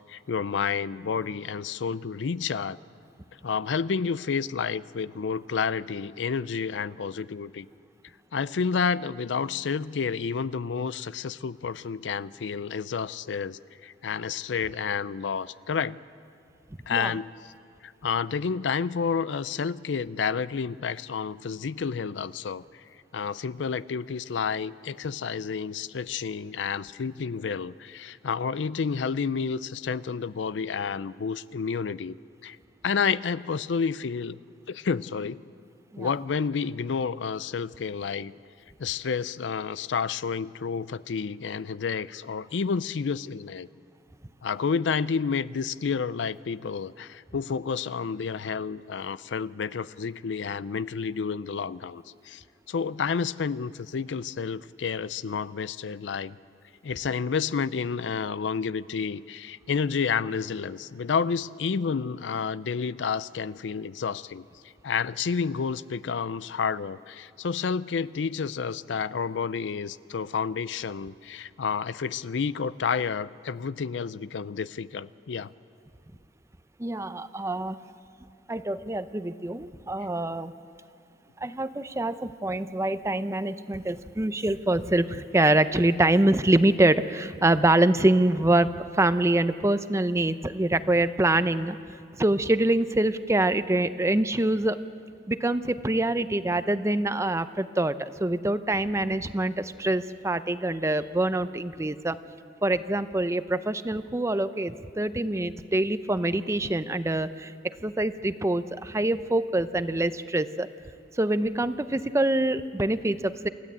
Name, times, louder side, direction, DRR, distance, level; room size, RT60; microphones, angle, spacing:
voice 1, 0.1-2.8 3.4-7.7 8.3-16.0 16.9-17.3 17.8-22.6 23.1-32.2 32.4-32.6 32.8-34.4 34.7-35.4 36.0-38.3 38.8-43.7 44.4-56.4 56.8-64.4 64.8-75.5, left 6 dB, 85° left, 17 dB, 0.5 m, -30 dB
voice 2, 76.8-77.8 78.5-80.5 81.4-91.8 92.2-94.8 95.3-102.2 102.6-107.5 107.8-110.7 111.1-113.5, right 1 dB, 15° right, 12 dB, 0.6 m, -25 dB
28.5 x 13.5 x 8.6 m, 2.4 s
head